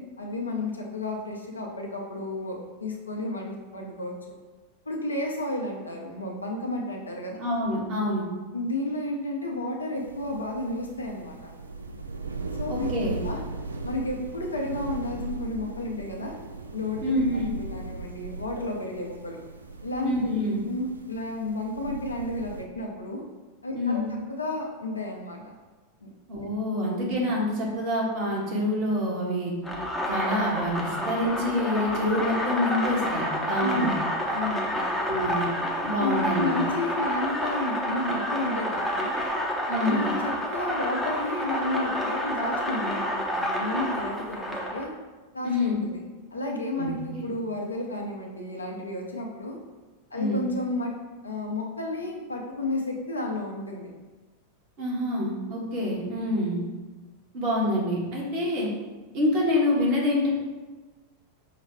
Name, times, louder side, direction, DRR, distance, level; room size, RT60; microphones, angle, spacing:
voice 1, 0.2-4.1 4.9-7.4 8.5-11.5 12.6-12.9 13.2-13.4 13.8-16.3 16.7-17.0 17.6-19.4 19.8-20.3 20.6-23.2 23.6-24.0 24.3-25.4 26.0-26.1 33.6-34.0 34.3-35.0 36.0-39.2 39.8-44.9 45.3-46.0 46.3-49.6 50.1-50.9 51.2-53.9, left 1 dB, 80° left, 0 dB, 0.6 m, -32 dB
voice 2, 7.4-8.3 12.7-13.2 17.0-17.5 20.0-20.6 23.7-24.0 26.3-29.5 30.1-33.9 35.0-35.5 35.8-36.6 39.7-40.0 45.4-45.8 46.8-46.9 50.1-50.4 54.8-56.6 57.3-58.7 59.1-60.3, left 1 dB, 45° right, -4 dB, 1.3 m, -26 dB
sound 1, 9.9-22.6, right 3 dB, 75° right, 0.3 m, -38 dB
sound 2, 29.6-44.8, equal, ahead, 0.7 m, -29 dB
5.6 x 2.3 x 3.4 m, 1.3 s
figure-of-eight pair, 90°, 0 cm